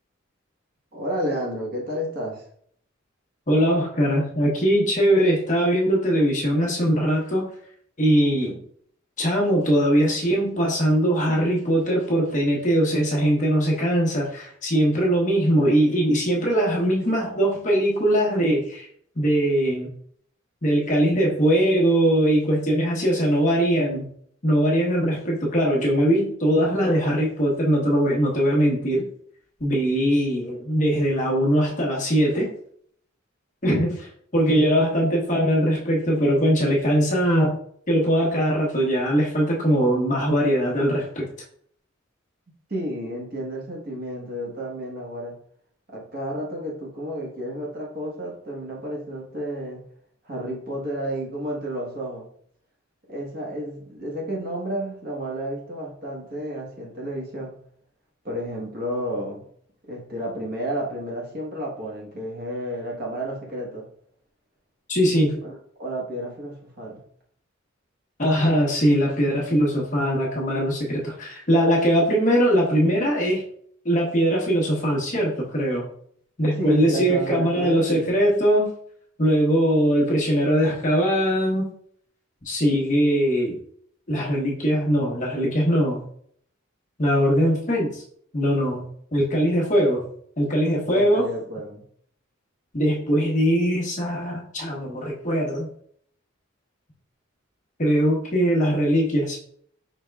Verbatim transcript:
Hola Leandro, ¿qué tal estás? Hola Oscar, aquí chévere, estaba viendo televisión hace un rato y chamo, todavía siguen pasando Harry Potter por T N T, o sea, esa gente no se cansa, siempre lo mismo y, y siempre las mismas dos películas de, de, del Cáliz de Fuego y cuestiones así, o sea, no varían, no varían al respecto. Claro, yo me vi todas las de Harry Potter, no te lo voy, no te voy a mentir, vi desde la uno hasta la siete porque yo era bastante fan al respecto, pero concha, le cansa que lo pueda cada rato, ya les falta como más variedad al respecto. Sí, entiendo el sentimiento, yo también ahora. A cada rato que tú como que quieres ver otra cosa, termina apareciéndote Harry Potter ahí como entre los ojos. Esa, es, esa que nombras, la cual la he visto bastante así en televisión. Por ejemplo, este, la primera, la primera siempre la ponen, que es eh, la Cámara de los Secretos, Sí, o, sí. la o la Piedra Filosofal. Ajá, sí, la piedra filosofal, la cámara de los secretos. La, la que va primero, la primera es la piedra filosofal, ¿cierto? Creo. Después Sí, le sí, la sigue Cámara de cámara de los los secretos, luego el prisionero de Azkaban, sigue las reliquias, no, las reliquias no. La Orden Fénix. No, no. El Cáliz de Fuego. El Cáliz de Sí, el Cáliz de Fuego. Fuego. Después de esa, chamo, no recuerdo. Creo que las reliquias.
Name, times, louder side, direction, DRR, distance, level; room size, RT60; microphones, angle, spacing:
voice 1, 0.9-2.4 11.3-11.4 42.7-45.3 45.9-49.8 50.2-52.3 53.1-57.5 58.2-59.4 59.9-63.9 65.4-65.5 65.8-67.0 76.6-78.1 90.9-91.8, equal, 50° right, -2 dB, 1.2 m, -31 dB
voice 2, 3.5-7.4 8.0-8.6 9.2-18.9 19.1-19.9 20.6-24.0 24.4-29.0 29.6-32.5 33.6-37.5 37.9-41.2 64.9-65.4 68.2-73.4 73.8-75.9 76.4-78.7 79.2-81.7 82.4-83.6 84.1-86.0 87.0-88.0 88.3-90.1 90.4-91.3 92.7-95.7 97.8-99.4, equal, 35° left, -2 dB, 1.0 m, -21 dB
5.0 x 3.5 x 2.3 m, 0.63 s
head